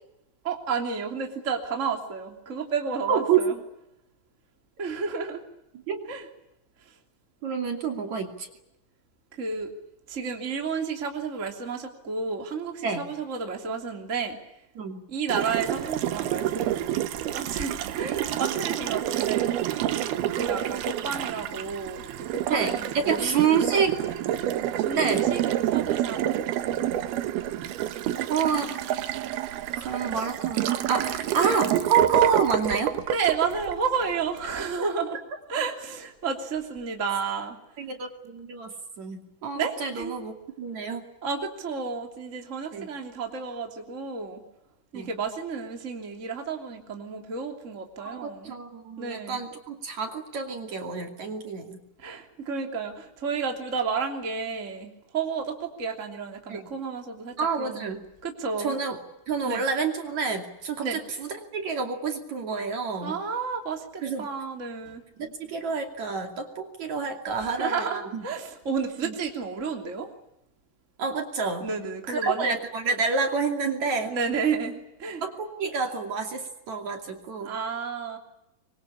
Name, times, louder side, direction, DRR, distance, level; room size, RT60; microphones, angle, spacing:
voice 1, 0.4-3.6 4.8-5.4 6.1-6.3 6.8-7.0 9.3-9.7 10.1-14.4 15.1-17.1 17.3-19.5 20.3-23.6 24.8-25.4 25.6-26.5 33.1-35.2 35.5-37.6 39.5-40.1 41.2-44.4 44.9-48.6 49.0-49.4 52.0-57.8 58.2-58.7 59.4-59.6 60.8-61.0 63.0-65.0 67.4-70.1 71.6-72.6 73.9-75.2 77.4-78.2, right 5 dB, 20° right, 3 dB, 3.0 m, -31 dB
voice 2, 3.1-3.4 5.9-6.0 7.4-8.5 12.8-13.0 14.8-15.0 22.5-24.0 24.9-25.3 28.3-28.7 29.8-32.9 34.8-34.9 37.8-41.0 42.7-42.9 44.9-45.1 48.0-51.8 56.5-56.7 57.4-58.0 58.6-59.0 59.3-63.2 64.0-64.3 65.2-68.2 69.0-69.2 71.0-71.7 72.1-74.1 75.2-77.5, right 5 dB, 50° right, 4 dB, 3.7 m, -28 dB
Water tap faucet, 15.3-34.4, right 12 dB, 85° right, 3.2 m, -28 dB
25.0 x 24.0 x 8.5 m, 0.88 s
omnidirectional pair, 4.3 m